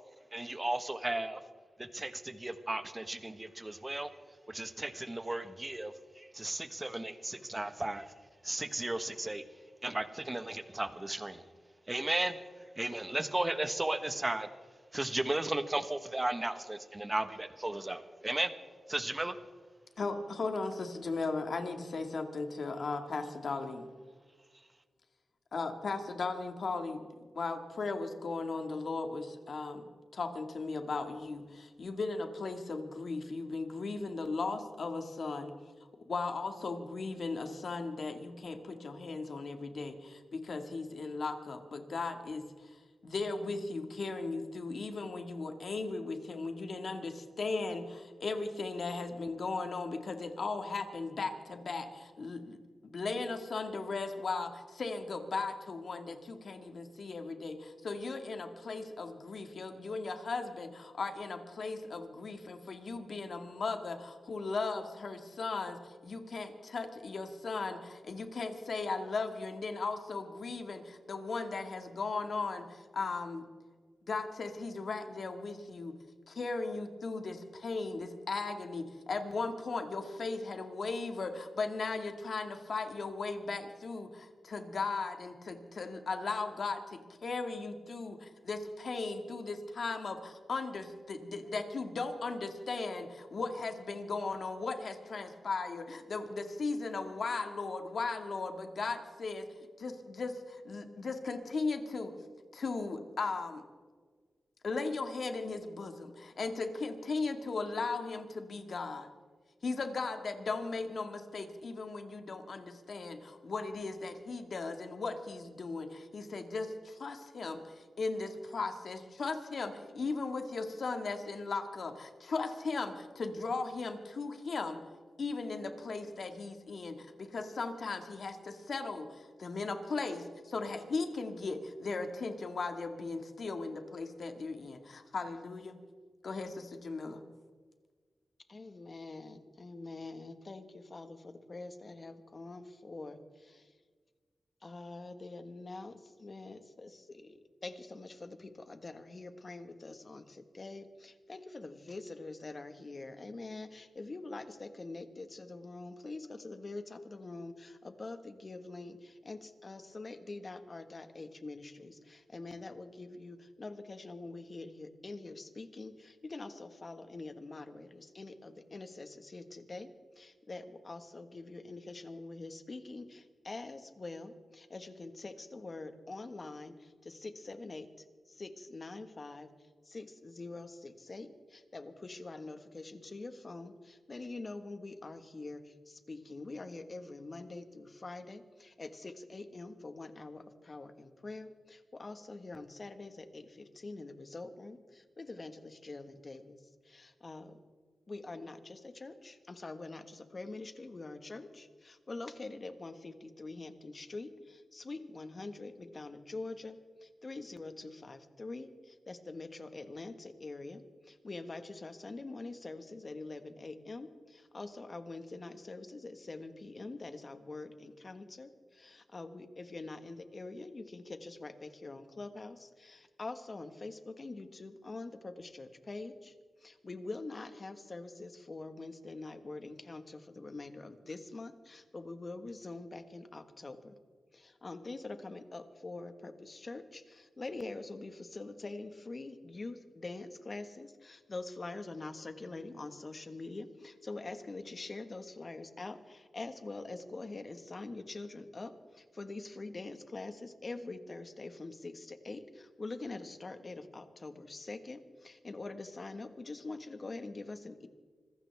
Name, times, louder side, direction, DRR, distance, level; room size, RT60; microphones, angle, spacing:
voice 1, 0.3-1.4 1.8-4.1 4.5-8.1 8.4-9.4 9.8-11.4 11.9-12.4 12.8-14.5 14.9-18.5 18.9-19.4, right 2 dB, 25° right, 9 dB, 1.4 m, -35 dB
voice 2, 20.0-23.9 25.5-27.0 27.3-35.5 36.0-52.6 52.8-73.5 74.1-76.0 76.3-99.5 99.8-102.1 102.5-103.6 104.6-109.1 109.6-124.8 125.2-135.8 136.2-137.2, left 3 dB, 70° left, 5 dB, 2.0 m, -37 dB
voice 3, 138.5-143.7 144.6-169.9 170.1-179.5 179.8-196.6 196.8-197.6 198.1-226.3 226.6-234.0 234.3-257.9, left 3 dB, 50° left, 8 dB, 1.6 m, -45 dB
25.5 x 15.5 x 3.6 m, 1.5 s
cardioid pair, 45°, 0 cm